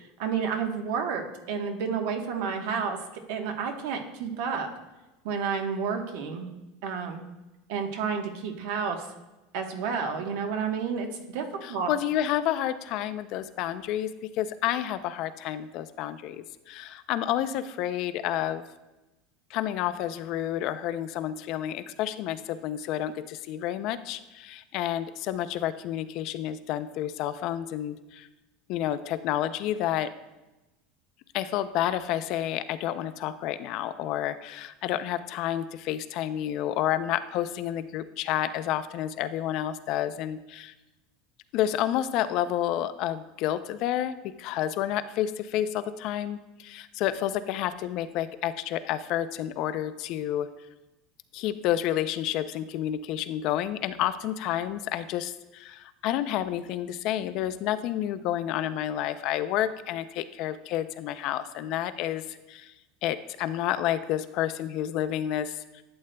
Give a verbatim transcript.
I mean, I've worked and been away from my house, and I can't keep up when I'm working um, and trying to keep house as well. You know what I mean? It's difficult. Well, do you have a hard time with those boundaries? Because I have a hard time with those boundaries. I'm always afraid of coming off as rude or hurting someone's feeling, especially my siblings who I don't get to see very much. And so much of our communication is done through cell phones and, you know, technology that I feel bad if I say I don't want to talk right now, or I don't have time to FaceTime you, or I'm not posting in the group chat as often as everyone else does. And there's almost that level of guilt there because we're not face to face all the time. So it feels like I have to make like extra efforts in order to keep those relationships and communication going. And oftentimes I just, I don't have anything to say. There's nothing new going on in my life. I work and I take care of kids in my house, and that is it. I'm not like this person who's living this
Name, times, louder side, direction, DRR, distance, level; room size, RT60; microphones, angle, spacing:
voice 1, 0.0-4.7 5.2-6.5 6.8-7.2 7.7-9.1 9.5-11.9, right 6 dB, 65° right, 4 dB, 1.1 m, -30 dB
voice 2, 11.6-18.6 19.5-28.3 28.7-30.1 31.3-40.7 41.5-50.5 51.3-62.7 63.0-65.8, left 11 dB, 45° left, 12 dB, 0.4 m, -30 dB
12.0 x 7.8 x 2.2 m, 1.0 s
supercardioid pair, 160°, 0 cm